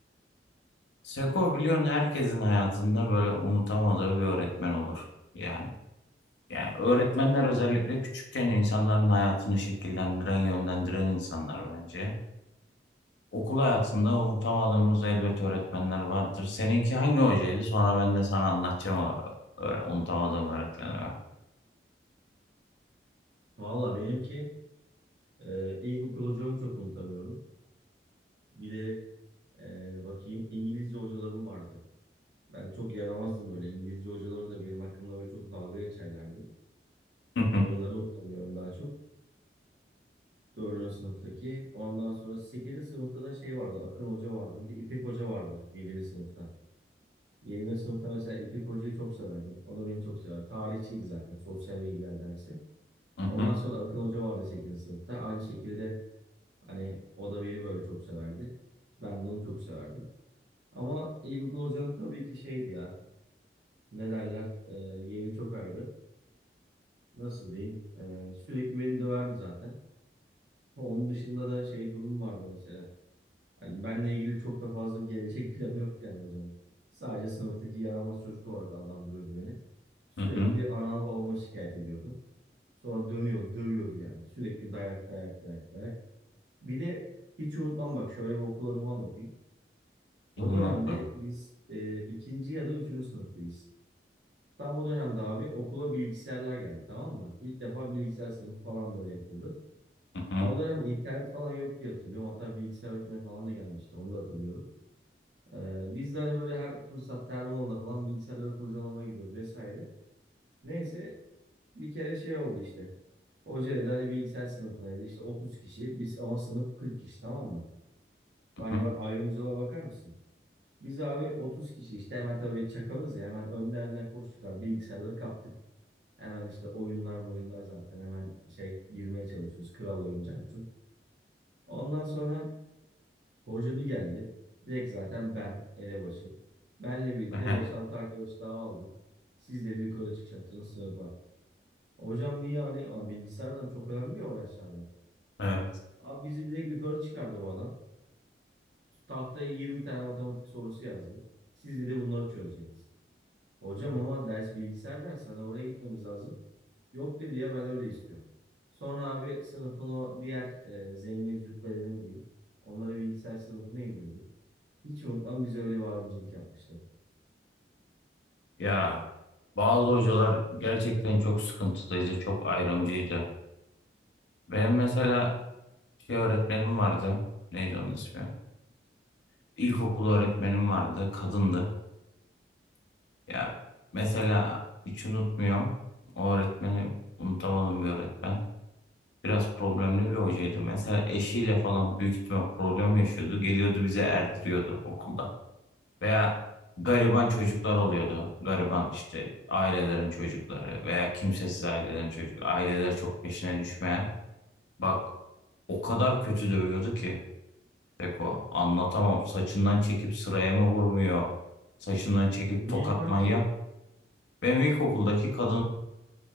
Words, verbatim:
Seko biliyorsun herkesin hayatında böyle unutamadığı bir öğretmen olur. Yani, yani öğretmenler özellikle küçükken insanların hayatını şekillendiren, yönlendiren insanlar bence. Okul hayatında unutamadığımız elbet öğretmenler vardır. Seninki hangi hocaydı? Sonra ben de sana anlatacağım o öyle unutamadığım öğretmenleri. Valla benimki e, ilkokul hocamı çok unutamıyorum. Bir de e, bakayım İngilizce hocalarım vardı. Ben çok yaramazdım böyle. İngilizce hocaları da benim hakkımda böyle çok dalga geçerlerdi. Onları unutamıyorum daha çok. Dördüncü sınıftaki. Ondan sonra sekizinci sınıfta da şey vardı. Akın Hoca vardı. Bir de İpek Hoca vardı yedinci sınıfta. yedinci sınıfta mesela İpek Hoca'yı çok severdim. O da beni çok sever. Tarihçiydi zaten. Sosyal bilgiler dersi. Hı Ondan hı. sonra Akın Hoca vardı sekizinci sınıfta. Aynı şekilde hani o da beni böyle çok severdi. Ben de onu çok severdim. Ama ilkokul hocam tabii ki şeydi ya. Ne derler? E, yeni çok erdi. Nasıl diyeyim? E, sürekli beni döverdi zaten. Onun dışında da şey durum vardı mesela. Hani benle ilgili çok da fazla bir gelecek planı yoktu yani o zaman. Sadece sınıftaki yaramaz çocuk olarak adlandırıyordu beni. Hı hı. Sürekli ana babama şikayet ediyordu. Sonra dönüyor, dövüyordu yani. Sürekli dayak, dayak, dayak, dayak. Bir de hiç unutmam bak şöyle bir okullarımı anlatayım. O dönemde Dinliyorum. biz e, ikinci ya da üçüncü sınıftayız. Tam o dönemde abi okula bilgisayarlar geldi tamam mı? İlk defa bilgisayar sınıfı falan böyle yapıldı. Hı hı. O dönem internet falan yok diye hatırlıyorum. Hatta bilgisayar öğretmeni falan da gelmişti. Onu da hatırlıyorum. Ee, biz de hani böyle her fırsatta her molada falan bilgisayarları kurcalamaya gidiyoruz vesaire. Neyse bir kere şey oldu işte. Hoca dedi hani bilgisayar sınıfındaydı. İşte otuz kişi. Biz ama sınıf kırk kişi tamam mı? Hı Bak hı. bak ayrımcılığa bakar mısın? Biz abi otuz kişi işte hemen tabii çakalız ya hemen önden koştuk abi bilgisayarları kaptık. Hemen işte oyunlar oyunlar zaten hemen şey girmeye çalışıyoruz. Kral oyuncaktı. Ondan sonra hoca bir geldi. Direkt zaten ben elebaşı. Benle Hı birlikte hı. beş altı arkadaş daha aldı. Siz dedi yukarı çıkacaksınız sınıfa. Hocam niye hani ama bilgisayardan çok önemli ya o yaşlarda. Evet. Abi bizi direkt yukarı çıkardı o adam. Tahtaya yirmi tane matematik sorusu yazdı. Siz de bunları çözeceksiniz. Hocam ama ders bilgisayar ders sana oraya gitmemiz lazım. Yok dedi ya ben öyle istiyorum. Sonra abi sınıfın o diğer e, zengin züppelerini diyeyim. Onları bilgisayar sınıfına indirdi. Hiç unutmam bize öyle bir ayrımcılık yapmışlar. Ya bazı hocalar gerçekten çok sıkıntılıydı, çok ayrımcıydı. Benim mesela şey öğretmenim vardı. Neydi onun ismi? İlkokul öğretmenim vardı. Kadındı. Ya mesela hiç unutmuyorum. O öğretmeni unutamadığım bir öğretmen. Biraz problemli bir hocaydı. Mesela eşiyle falan büyük ihtimal problem yaşıyordu. Geliyordu bize erdiriyordu okulda. Veya gariban çocuklar oluyordu. Gariban işte ailelerin çocukları veya kimsesiz ailelerin çocukları. Aileler çok peşine düşmeyen. Bak o kadar kötü dövüyordu ki. Beko anlatamam. Saçından çekip sıraya mı vurmuyor? Saçından çekip Niye tokatman kanki? yap. Benim ilkokuldaki kadın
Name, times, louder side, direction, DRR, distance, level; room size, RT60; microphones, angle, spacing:
voice 1, 1.0-5.0 5.3-5.7 6.5-12.1 13.3-19.1 19.6-21.1 37.4-37.7 53.2-53.5 80.2-80.5 90.4-91.0 100.3-100.5 118.7-118.8 137.3-137.6 145.4-145.7 168.6-169.0 169.6-173.2 174.5-175.3 176.1-177.2 177.5-178.3 179.6-181.7 183.3-183.5 183.9-184.6 184.9-185.7 186.2-186.9 187.2-188.4 189.2-195.3 196.0-196.4 196.8-204.1 204.8-205.0 205.7-207.2 208.0-211.3 211.8-213.4 214.4-215.6, left 1 dB, 90° left, 0 dB, 0.6 m, -28 dB
voice 2, 23.6-24.5 25.4-27.4 28.5-29.0 29.6-31.8 32.5-36.4 37.6-38.9 40.5-46.5 47.4-52.6 53.3-55.9 56.7-58.5 59.0-60.0 60.7-62.9 63.9-65.9 67.1-69.7 70.8-72.8 73.6-76.5 76.9-79.6 80.2-82.1 82.8-85.9 86.6-87.0 87.4-89.3 90.4-93.6 94.6-99.5 100.3-104.6 105.5-109.9 110.6-111.1 111.7-112.9 113.5-117.6 118.6-120.0 120.8-125.5 126.2-130.6 131.7-132.5 133.5-134.2 134.6-136.3 136.8-138.9 139.4-141.1 142.0-144.8 146.0-147.7 149.1-151.2 151.6-152.7 153.6-156.3 156.9-158.2 158.8-162.2 162.6-164.2 164.8-166.6 212.6-213.4, equal, 80° right, -5 dB, 0.9 m, -37 dB
2.8 x 2.4 x 2.2 m, 0.90 s
head